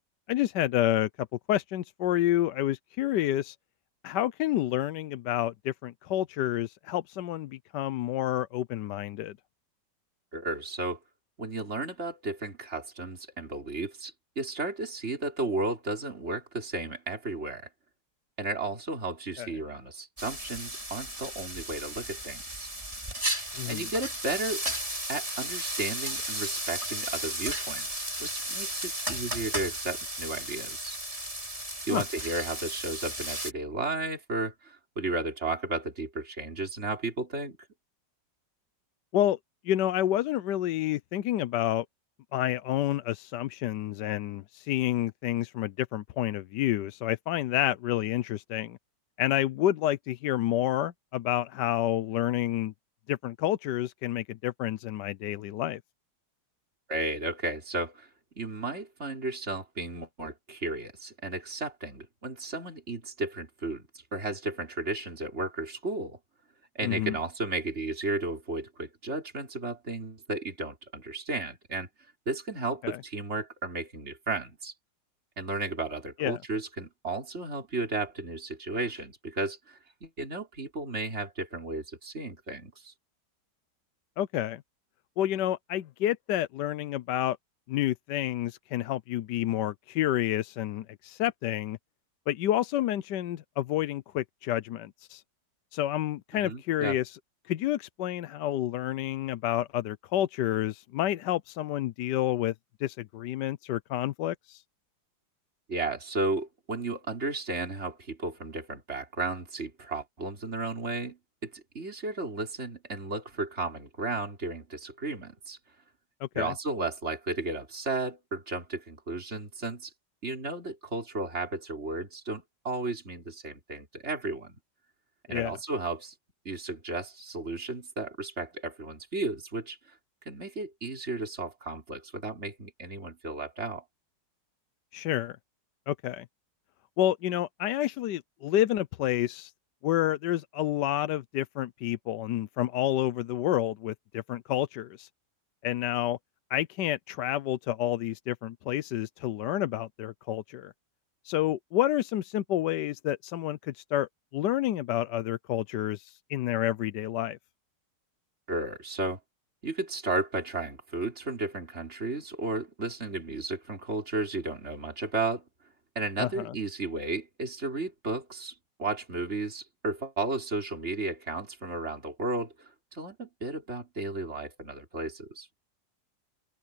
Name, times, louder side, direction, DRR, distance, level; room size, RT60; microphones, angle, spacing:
voice 1, 0.3-1.1 1.5-3.6 4.0-9.4 19.4-19.5 23.5-23.8 31.9-32.0 39.1-39.4 39.6-41.9 42.3-48.8 49.2-52.7 53.1-55.8 66.8-67.2 72.8-73.0 76.2-76.4 84.2-84.6 85.2-87.4 87.7-91.8 92.3-95.2 95.7-97.0 97.5-102.5 102.8-104.6 116.4-116.5 125.3-125.6 134.9-135.3 135.9-136.3 137.0-139.5 139.8-145.1 145.6-146.2 146.5-150.7 151.2-157.4 166.2-166.5, left 13 dB, 75° left, 1.3 m, -29 dB
voice 2, 10.3-11.0 11.4-17.7 18.4-22.7 23.6-24.6 25.1-31.0 31.8-37.6 56.9-58.1 58.4-63.8 64.1-66.2 66.7-71.9 72.3-74.7 75.4-82.9 96.4-97.0 105.7-115.6 116.3-119.9 120.2-124.5 125.3-126.1 126.4-130.0 130.3-133.8 158.5-159.2 159.6-165.4 165.9-175.5, right 2 dB, 35° right, 4.7 m, -34 dB
sound 1, 20.2-33.5, right 1 dB, 20° right, 5.9 m, -34 dB
open air
omnidirectional pair, 1.9 m